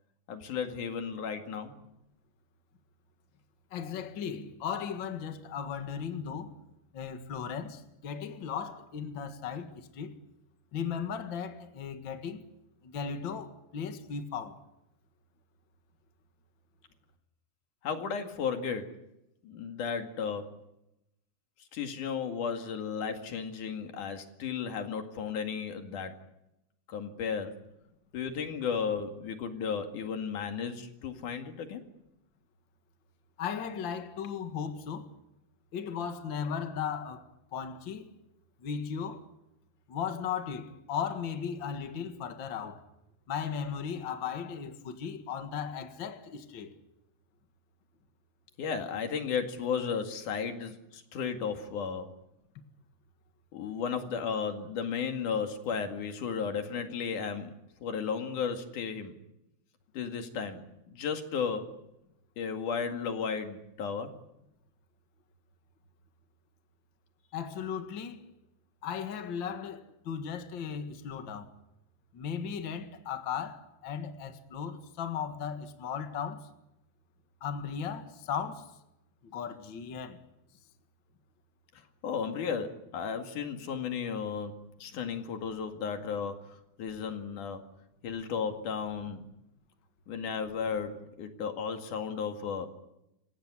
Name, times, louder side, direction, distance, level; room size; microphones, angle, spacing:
voice 1, 0.3-1.8 17.8-18.9 19.4-20.5 21.7-26.2 26.9-27.6 28.1-31.8 48.6-52.1 53.5-57.5 57.8-59.2 59.9-60.6 60.9-61.7 62.4-64.1 81.7-84.5 84.8-87.6 88.0-89.2 90.1-92.7, left 6 dB, 90° left, 3.7 m, -34 dB
voice 2, 3.7-6.6 6.9-10.2 10.7-12.4 12.8-14.6 33.4-35.1 35.7-38.1 38.6-39.2 39.9-42.8 43.3-46.7 67.3-68.3 68.8-71.5 72.1-76.5 77.4-78.7 79.2-80.2, left 7 dB, 45° left, 2.1 m, -36 dB
28.0 x 16.0 x 9.7 m
omnidirectional pair, 3.5 m